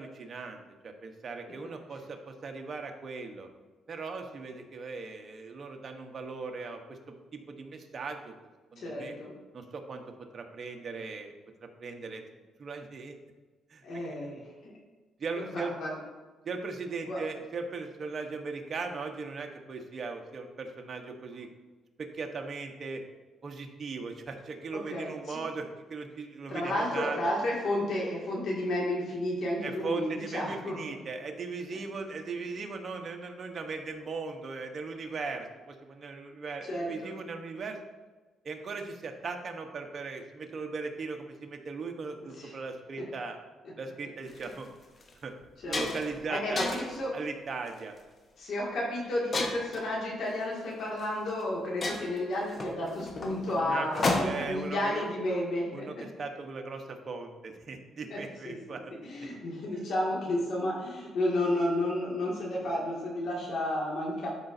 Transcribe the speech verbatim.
Allucinante, cioè pensare che uno possa possa arrivare a quello, però si vede che, ehm, loro danno un valore a questo tipo di messaggio che secondo me Certo. non so quanto potrà prendere potrà prendere sulla gente. Eh, Sia io il sia il guarda sia il gua presidente sia il personaggio americano oggi non è che poi sia sia un personaggio così specchiatamente positivo, cioè c'è chi lo vede in Okay, un sì. modo, c'è chi lo chi lo Tra vede in un l'altro tra altro. l'altro è fonte è fonte di meme infiniti anche È lui, fonte di meme diciamo. infinite, è divisivo è divisivo non nel non non name nel mondo, ehm, nell'universo, possiamo nell'universo, è divisivo Certo. nell'universo e ancora ci si attaccano per per si mettono il berrettino come si mette lui co con sopra la Sì. scritta la scritta diciamo Certo. Eh beh, ma localizzata penso all'Italia. se ho capito di che personaggio italiano stai parlando, credo che negli anni abbia dato spunto a a È uno migliaia di uno che è meme. stato una grossa fonte di di Eh meme sì, sì, infatti. sì. Diciamo che insomma no no no non non se ne fa non se li lascia manca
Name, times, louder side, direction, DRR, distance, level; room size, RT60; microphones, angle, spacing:
voice 1, 0.0-3.5 3.9-8.3 8.7-9.1 9.5-10.0 10.3-11.3 11.6-12.3 12.6-13.2 13.7-13.8 15.2-15.7 16.4-21.5 22.0-23.0 23.4-27.2 29.6-37.8 38.4-43.4 43.8-44.7 45.2-45.3 45.6-46.6 47.1-47.9 53.7-55.0 55.7-58.8, right 4 dB, 45° right, 4 dB, 1.0 m, -38 dB
voice 2, 8.8-9.3 13.8-14.7 15.4-16.0 17.1-17.2 24.9-25.4 26.5-30.8 36.3-37.1 42.4-42.5 44.3-44.5 45.6-45.8 46.3-47.1 48.4-55.9 58.1-58.2 58.4-58.6 59.0-64.3, left 1 dB, 65° left, -4 dB, 2.2 m, -32 dB
sound 1, 44.3-44.4 45.0-45.1 45.4-46.2 46.6-47.0 47.7-48.0 49.3-49.9 51.0-51.1 51.4-51.5 51.8-54.6, left 2 dB, 40° left, 1.2 m, -32 dB
12.5 x 4.9 x 2.7 m, 1.3 s
cardioid pair, 90°, 0 cm